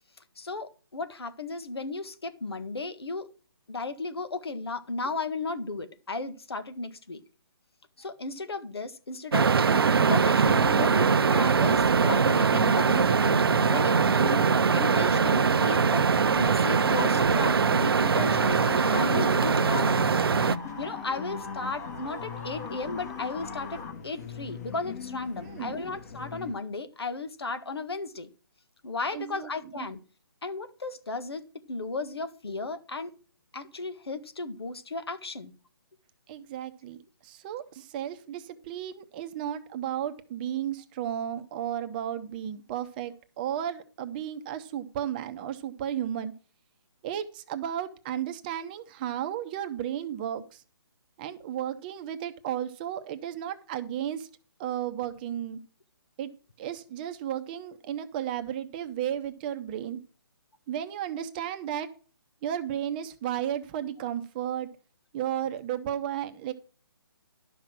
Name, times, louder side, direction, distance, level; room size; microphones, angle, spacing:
voice 1, 0.4-3.3 3.7-7.2 8.0-9.5 10.1-13.3 13.7-16.1 16.4-20.0 20.8-28.3 28.8-30.0 30.4-33.2 33.5-35.5, left 3 dB, 85° left, 1.6 m, -35 dB
sound 1, 9.3-20.6, right 5 dB, 70° right, 0.7 m, -22 dB
sound 2, 9.7-26.5, left 6 dB, 40° left, 1.9 m, -39 dB
sound 3, 18.2-23.9, left 3 dB, 20° left, 1.7 m, -42 dB
voice 2, 25.4-25.8 29.1-29.9 36.3-37.0 37.2-46.3 47.0-50.6 51.2-54.3 54.6-55.6 56.2-56.3 56.6-60.0 60.7-61.9 62.4-64.7 65.1-66.5, right 10 dB, 20° right, 0.8 m, -33 dB
12.0 x 5.9 x 6.1 m
hypercardioid pair, 160°, 13 cm